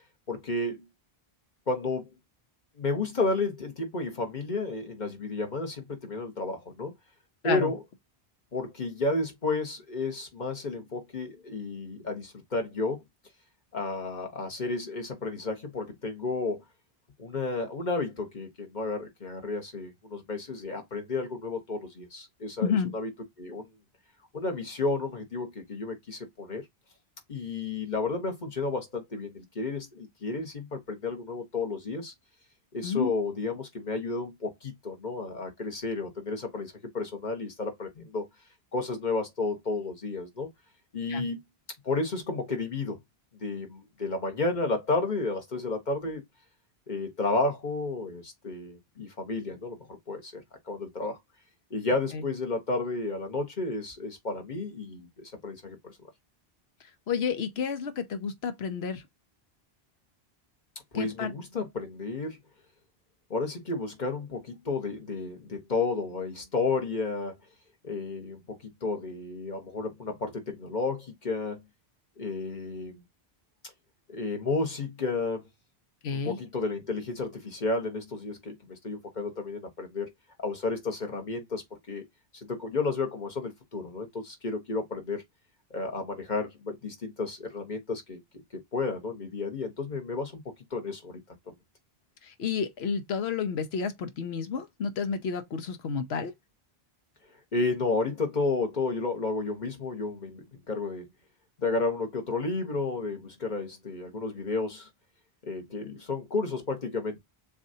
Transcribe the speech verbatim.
porque cuando me gusta darle el el tiempo a mi familia, eh, en las videollamadas siempre terminando el trabajo, ¿no? Claro. Pero porque ya después es más el enfoque y a disfrutar yo, a a hacer ese ese aprendizaje, porque tengo una un hábito que que no agarré que agarré hace unos meses de aprender algo nuevo todos los días. Esa es un Ujú. hábito que un una misión, un objetivo que que yo me quise poner, y la verdad me ha funcionado bastante bien. El querer es el querer siempre aprender algo nuevo todos los días, Mm. eso, digamos que me ha ayudado un poquito, ¿no? A a crecer o tener ese aprendizaje personal y estar aprendiendo cosas nuevas todo todos los días, ¿no? Ya. Y por eso es como que divido de de la mañana a la tarde, de las tres de la tarde, eh, trabajo, este, y familia, ¿no? A lo mejor puede ser, acabando el trabajo. Y ya Okey. después de la tarde a la noche es es para mí y ese aprendizaje personal. Oye, ¿y qué es lo que te gusta aprender? ¿Qué Pues me par gusta aprender, ahora sí que buscar un poquito de de de todo, eh, historia, eh, un poquito de, a lo mejor, una parte tecnológica, eh eh, música, un Okey. poquito de la inteligencia artificial en estos días que que me estoy enfocando también en aprender a usar estas herramientas, porque siento co yo las veo como son el futuro, ¿no? Entonces quiero quiero aprender, a a manejar va distintas herramientas que que que pueda, ¿no? En mi día a día. Entonces me me baso un poquito en eso ahorita actualmente. ¿Y el todo lo investigas por ti mismo? ¿No te has metido a cursos como tal? Eh, no, ahorita todo todo yo lo lo hago yo mismo, yo me me encargo de de agarrar uno que otro libro, de buscar, a este, algunos videos, eh, que son cursos prácticamente.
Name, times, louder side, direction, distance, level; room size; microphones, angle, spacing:
voice 1, 0.3-0.8 1.7-2.1 2.8-6.9 7.4-7.8 8.5-13.0 13.7-16.6 17.2-23.1 23.4-23.7 24.3-26.6 27.3-32.1 32.7-38.2 38.7-40.5 40.9-41.4 41.8-43.0 43.4-46.2 46.9-51.2 51.7-56.0 60.9-62.4 63.3-67.4 67.8-71.6 72.2-73.0 74.1-75.5 76.1-80.1 80.4-82.0 82.4-85.2 85.7-88.2 88.5-90.4 90.7-91.5 97.5-101.1 101.6-104.9 105.4-107.2, left 3 dB, 45° left, 1.4 m, -32 dB
voice 2, 22.6-22.9 32.8-33.1 41.1-41.3 52.1-52.2 57.1-59.0 60.9-61.3 76.0-76.4 92.2-96.3, left 6 dB, 80° left, 1.1 m, -30 dB
6.8 x 2.6 x 2.8 m
omnidirectional pair, 1.1 m